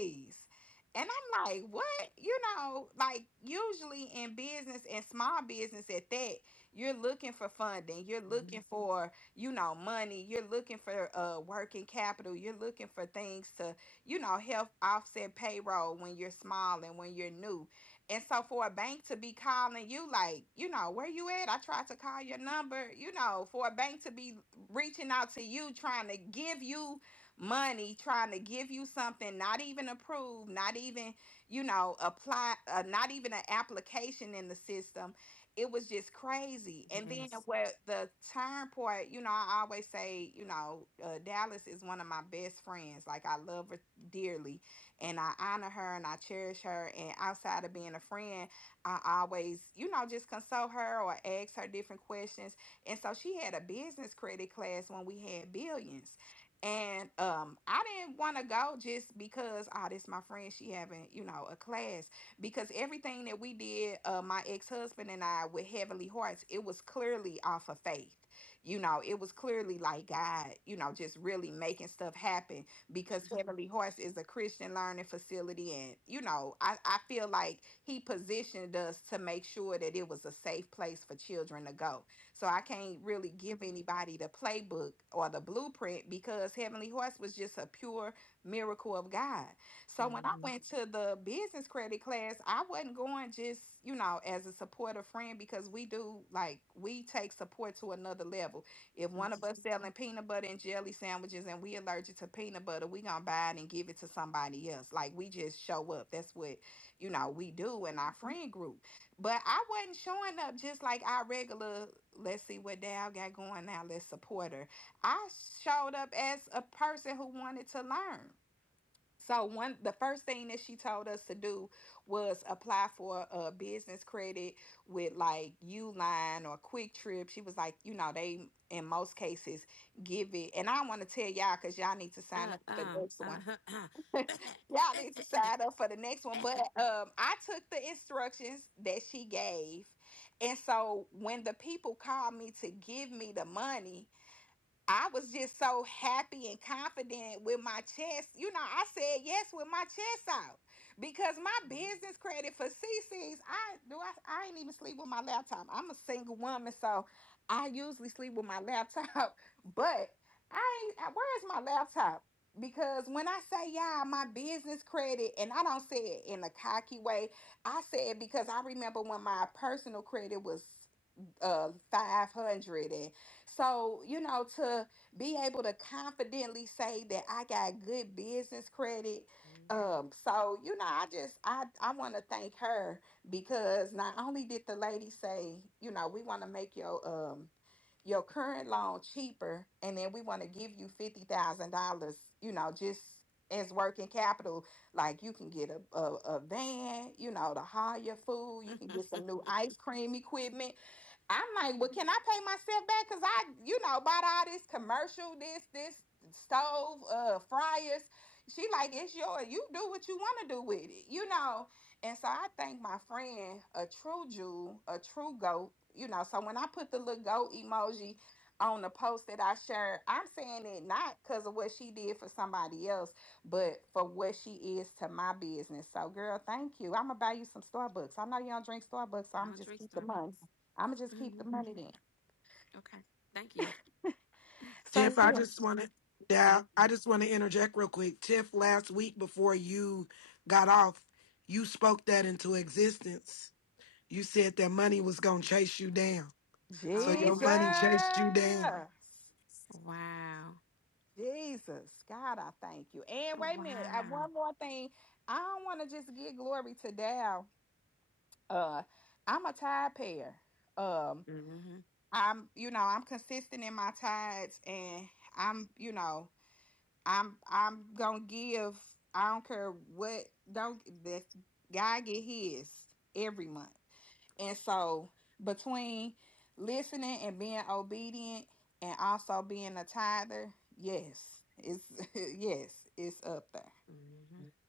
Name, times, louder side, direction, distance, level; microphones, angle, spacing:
voice 1, 0.0-118.3 119.2-133.4 134.1-134.3 134.7-144.4 144.9-160.1 160.5-162.2 162.5-170.8 171.2-187.5 188.1-193.2 193.5-215.7 215.9-218.3 218.6-229.7 230.0-230.4 230.8-231.9 232.5-232.6 233.6-233.8 234.0-234.1 234.4-235.5 246.7-248.9 251.2-257.5 258.5-258.9 259.3-260.4 260.8-261.2 262.1-266.3 267.1-271.4 271.7-272.8 273.1-275.1 275.4-276.1 276.6-278.4 278.8-283.7 284.4-284.5, left 1 dB, 5° left, 0.6 m, -39 dB
voice 2, 8.3-8.6 36.9-37.3 73.1-73.3 90.0-90.5 99.2-99.4 108.0-108.1 132.3-134.6 134.9-135.2 136.3-136.5 151.8-151.9 179.4-179.9 198.6-199.5 201.6-201.8 229.4-230.2 231.1-231.7 232.7-233.0 233.3-233.7 234.6-234.8 246.9-247.9 249.7-250.6 253.3-254.3 261.3-261.8 283.9-284.5, left 5 dB, 55° left, 1.3 m, -47 dB
voice 3, 234.9-235.9 236.3-240.9 241.5-243.5 244.1-246.3 247.1-248.7, left 7 dB, 75° left, 0.5 m, -30 dB
head